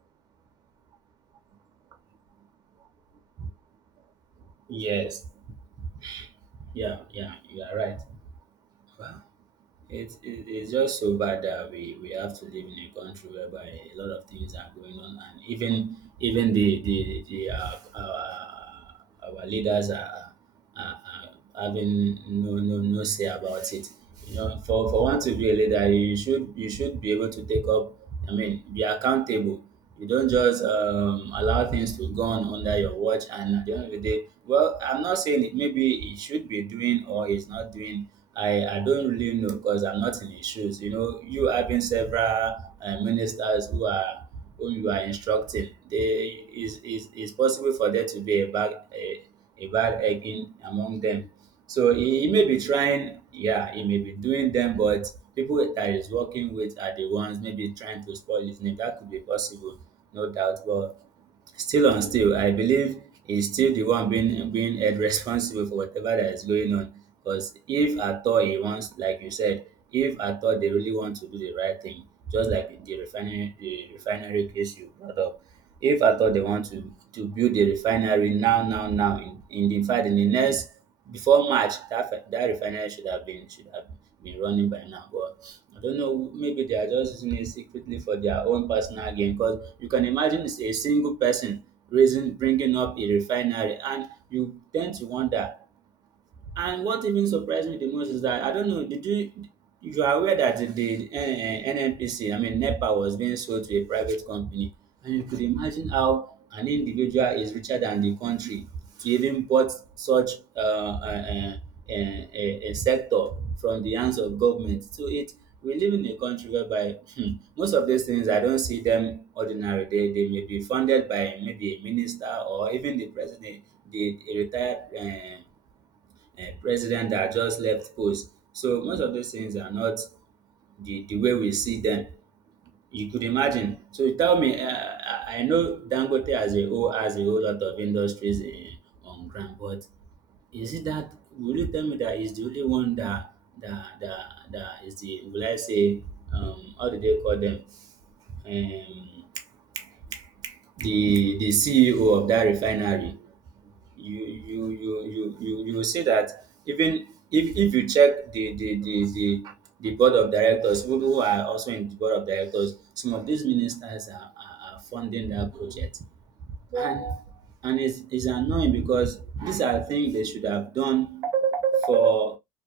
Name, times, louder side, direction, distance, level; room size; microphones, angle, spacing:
voice 1, 4.7-5.2 6.0-6.3 6.7-8.0 9.0-9.2 9.9-18.9 19.2-20.3 20.8-23.9 24.3-27.9 28.2-29.6 30.0-38.1 38.4-44.3 44.6-49.2 49.6-51.3 51.7-55.1 55.4-59.8 60.1-61.0 61.6-63.0 63.3-66.9 67.3-69.6 69.9-72.0 72.3-75.4 75.8-80.7 81.1-83.8 84.2-85.6 85.8-91.6 91.9-95.6 96.6-99.5 99.8-104.7 105.0-108.6 109.0-111.6 111.9-115.3 115.6-123.6 123.9-125.4 126.4-128.2 128.5-130.1 130.8-132.1 132.9-138.8 139.0-139.8 140.5-143.3 143.6-146.0 146.3-147.6 148.4-149.2 149.8-153.3 154.0-156.4 156.7-157.1 157.3-159.5 159.8-165.9 166.7-172.4, right 7 dB, 55° right, 0.6 m, -26 dB
2.7 x 2.1 x 2.3 m
supercardioid pair, 80°, 8 cm